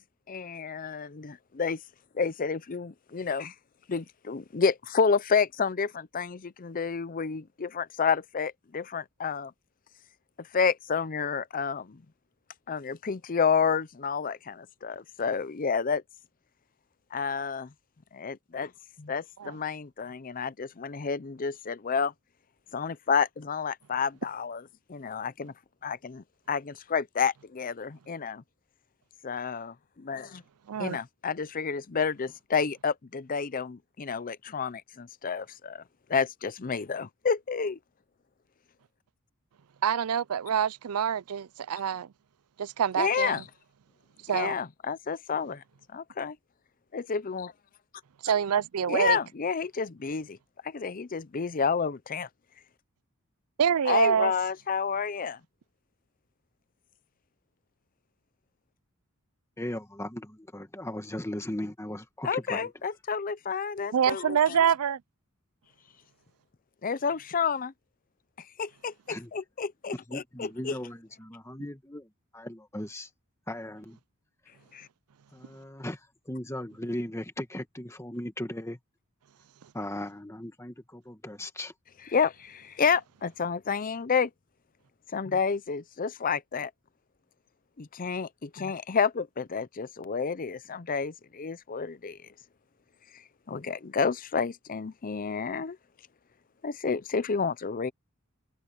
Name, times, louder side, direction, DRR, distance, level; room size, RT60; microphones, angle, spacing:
voice 1, 0.3-1.8 2.1-2.9 3.1-3.5 3.9-5.9 6.1-9.5 10.4-12.0 12.7-16.0 17.1-17.7 18.1-18.7 19.0-22.1 22.7-24.6 24.9-25.5 25.8-28.4 29.2-30.4 30.8-35.8 36.1-37.8 43.0-43.4 44.3-45.6 45.9-46.4 46.9-47.5 48.9-50.4 50.6-52.3 53.9-55.4 62.2-64.6 66.8-67.7 68.6-70.7 74.7-74.9 82.1-84.3 85.1-86.7 87.8-92.2 93.5-95.8 96.6-97.9, left 6 dB, 40° left, 0.6 m, -30 dB
voice 2, 30.7-31.0 39.8-42.1 42.6-43.4 44.2-44.6 48.2-49.2 53.6-54.3 63.9-65.0, right 8 dB, 80° right, 0.5 m, -26 dB
voice 3, 59.6-62.7 69.1-69.3 70.1-73.1 73.5-74.0 75.3-78.8 79.7-81.7, left 1 dB, 15° left, 1.8 m, -37 dB
open air
head